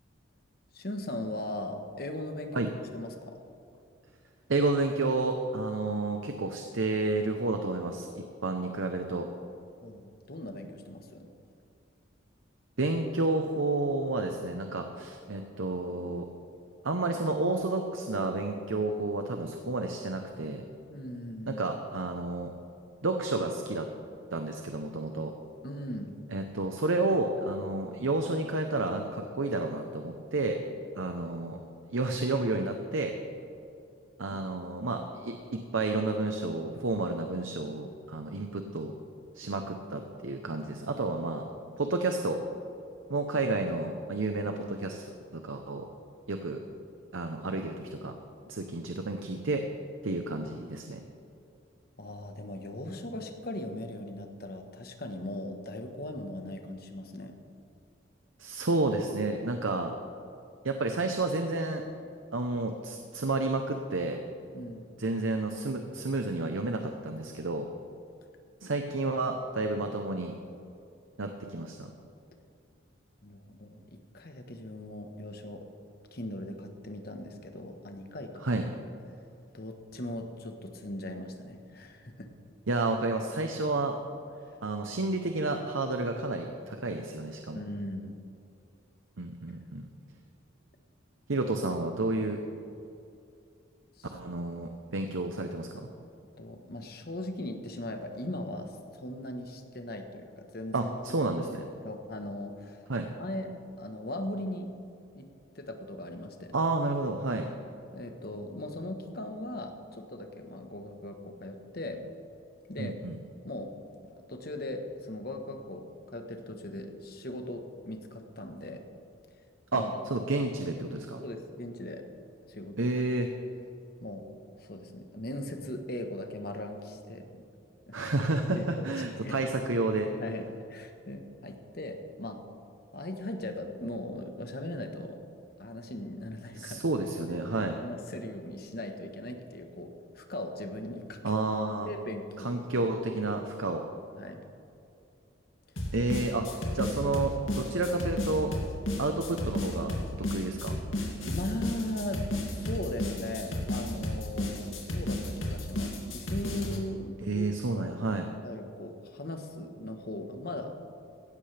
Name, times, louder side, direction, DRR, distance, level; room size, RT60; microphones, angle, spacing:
voice 1, 0.7-2.6 2.9-3.4 9.8-11.3 20.9-21.6 25.6-26.2 43.4-43.5 52.0-57.3 64.5-64.9 73.2-75.7 76.1-78.4 79.5-82.3 87.5-88.1 94.0-94.1 96.4-100.9 101.8-102.8 103.2-104.7 105.1-105.3 105.5-106.5 107.9-112.1 112.7-112.9 113.4-113.7 114.1-118.8 119.7-119.9 121.2-122.0 122.5-122.9 124.0-124.2 124.6-127.4 127.9-128.1 128.5-129.4 130.2-132.4 132.9-135.2 135.6-136.9 137.8-141.2 141.9-142.9 144.2-144.4 151.0-157.4 157.7-157.9 158.4-160.7, left 1 dB, 50° left, 5 dB, 1.3 m, -39 dB
voice 2, 4.5-9.3 12.8-16.3 16.8-20.6 21.5-22.5 23.0-23.9 24.3-25.3 26.3-30.6 30.9-31.6 31.9-33.2 34.2-38.9 39.3-41.4 41.8-42.4 43.1-45.8 46.3-46.6 47.1-48.1 48.5-49.6 50.0-51.0 58.4-59.9 60.6-61.8 62.3-64.2 65.0-67.7 68.6-70.3 71.2-71.9 78.4-78.7 82.7-84.0 84.6-87.6 89.2-89.9 91.3-92.4 94.1-95.9 100.7-101.7 102.9-103.1 106.5-107.5 112.8-113.2 119.7-119.8 120.1-121.2 122.8-123.3 127.9-130.1 136.6-137.8 141.2-141.9 142.4-143.8 145.9-146.5 146.7-148.5 149.0-150.7 157.3-158.3, right 2 dB, 85° right, 5 dB, 0.9 m, -30 dB
sound 1, 145.8-156.8, left 1 dB, 85° left, 2.5 m, -32 dB
17.0 x 13.5 x 3.4 m, 2.6 s
head